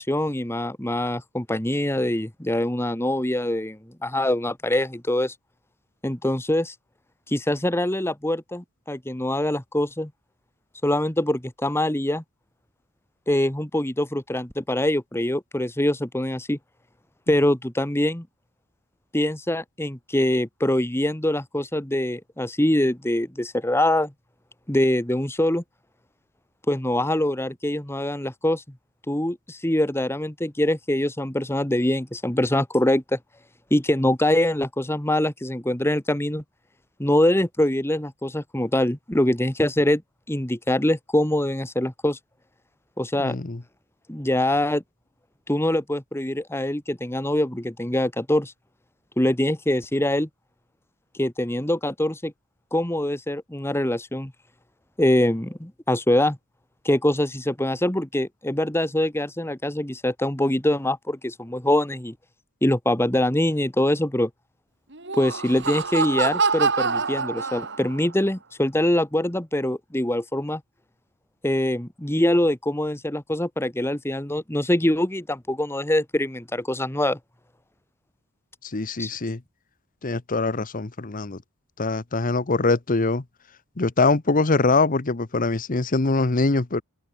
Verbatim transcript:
y más, más compañía de, ya de una novia, de, ajá, de una pareja y todo eso. Entonces, quizás cerrarle la puerta a que no haga las cosas solamente porque está mal y ya, es un poquito frustrante para ellos, por, ellos, por eso ellos se ponen así. Pero tú también piensa en que prohibiendo las cosas de así, de, de, de cerradas, de, de un solo, pues no vas a lograr que ellos no hagan las cosas. Tú, si verdaderamente quieres que ellos sean personas de bien, que sean personas correctas y que no caigan en las cosas malas que se encuentran en el camino, no debes prohibirles las cosas como tal. Lo que tienes que hacer es indicarles cómo deben hacer las cosas. O sea, mm. ya tú no le puedes prohibir a él que tenga novia porque tenga catorce. Tú le tienes que decir a él que teniendo catorce, cómo debe ser una relación eh, a su edad. Qué cosas sí se pueden hacer, porque es verdad, eso de quedarse en la casa quizás está un poquito de más porque son muy jóvenes y, y los papás de la niña y todo eso, pero pues sí le tienes que guiar, pero permitiéndolo. O sea, permítele, suéltale la cuerda, pero de igual forma eh, guíalo de cómo deben ser las cosas para que él al final no, no se equivoque y tampoco no deje de experimentar cosas nuevas. Sí, sí, sí. Tienes toda la razón, Fernando. Estás, estás en lo correcto. Yo, yo estaba un poco cerrado porque pues para mí siguen siendo unos niños, pero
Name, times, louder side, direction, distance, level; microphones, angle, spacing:
voice 1, 0.1-5.3 6.0-6.7 7.3-10.1 10.8-12.2 13.3-16.6 17.3-18.3 19.1-24.1 24.7-25.6 26.7-28.6 29.1-33.2 33.7-36.4 37.0-40.0 40.3-42.2 43.0-43.3 44.1-44.8 45.5-48.5 49.2-50.3 51.2-52.3 52.7-54.3 55.0-56.4 56.8-62.1 62.6-64.3 65.2-70.6 71.4-77.2 79.0-79.1, left 1 dB, 10° left, 1.4 m, -24 dB
voice 2, 43.2-43.6 78.6-79.4 80.0-81.4 81.8-83.2 83.8-86.8, left 3 dB, 35° left, 0.9 m, -23 dB
Laughter, 64.9-68.1, right 4 dB, 55° right, 5.2 m, -25 dB
head